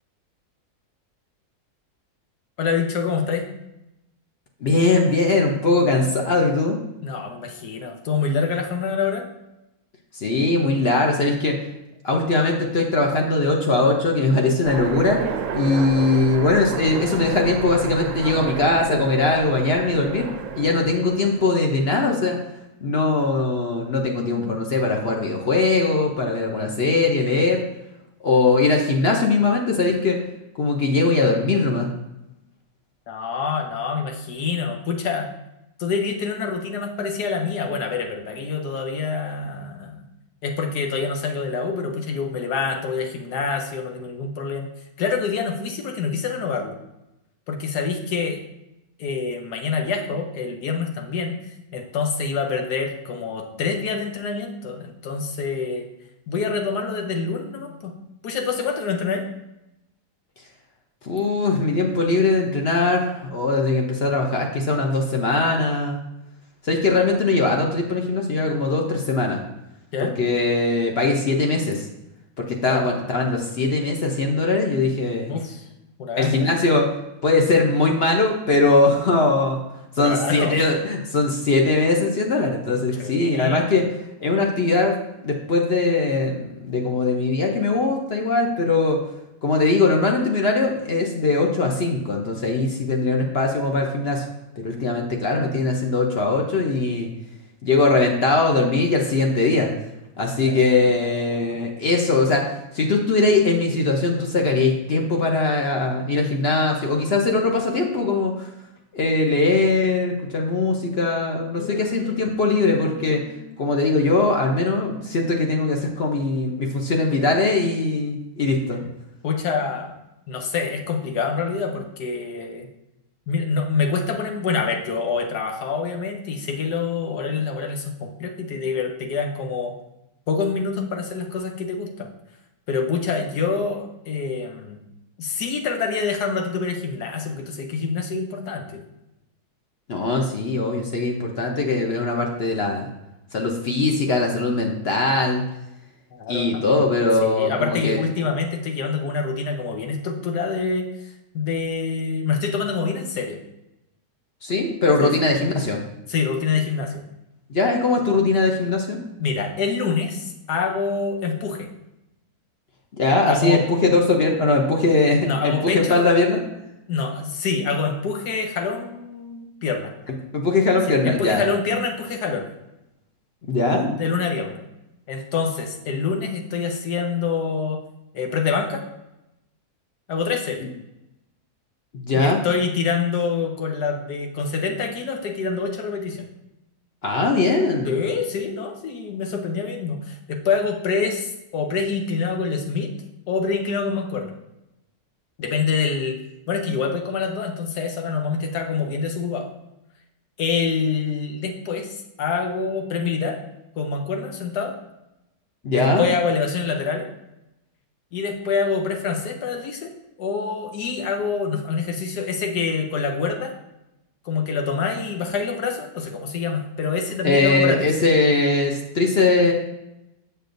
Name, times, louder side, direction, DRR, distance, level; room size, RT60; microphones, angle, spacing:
voice 1, 2.6-3.5 7.0-9.3 33.1-35.3 35.8-40.0 40.4-44.7 45.0-46.8 47.5-48.4 49.0-51.3 51.7-55.9 56.3-57.9 58.2-59.3 69.9-70.1 72.7-72.9 75.3-75.6 76.0-76.5 80.0-80.6 83.0-83.7 100.4-100.8 101.0-101.6 111.6-113.6 119.2-119.9 120.3-122.7 123.3-129.7 130.3-132.1 132.7-134.8 135.2-138.8 146.1-146.7 147.2-153.4 155.0-155.1 156.1-157.0 159.2-161.7 163.3-163.7 165.2-166.1 166.9-169.9 170.9-172.5 173.9-174.6 175.1-177.8 178.1-178.8 180.1-180.7 182.1-186.3 187.8-192.9 193.3-194.3 195.4-196.2 196.5-199.5 200.4-203.4 203.8-204.7 205.7-207.1 208.1-209.9 210.2-213.5 214.2-218.0, left 5 dB, 85° left, 4 dB, 1.4 m, -26 dB
voice 2, 4.6-6.8 10.2-11.6 12.0-15.2 15.5-20.3 20.5-22.4 22.8-27.6 28.2-30.2 30.6-31.9 61.0-66.0 66.6-69.4 70.0-71.9 72.5-75.3 76.2-76.9 77.2-79.6 80.0-83.8 84.2-85.0 85.2-89.0 89.4-94.2 94.6-97.1 97.6-99.7 100.2-102.4 102.7-108.5 108.9-113.2 113.6-118.8 139.9-142.8 143.3-145.4 146.3-148.0 154.4-155.8 157.5-159.0 162.9-166.4 170.3-171.4 173.5-173.9 181.9-182.4 187.0-187.9 205.6-206.1 217.2-219.5, left 3 dB, 50° left, 1 dB, 0.8 m, -20 dB
Train, 14.6-21.6, right 7 dB, 65° right, 0.8 m, -31 dB
6.7 x 6.6 x 2.6 m, 0.90 s
omnidirectional pair, 1.7 m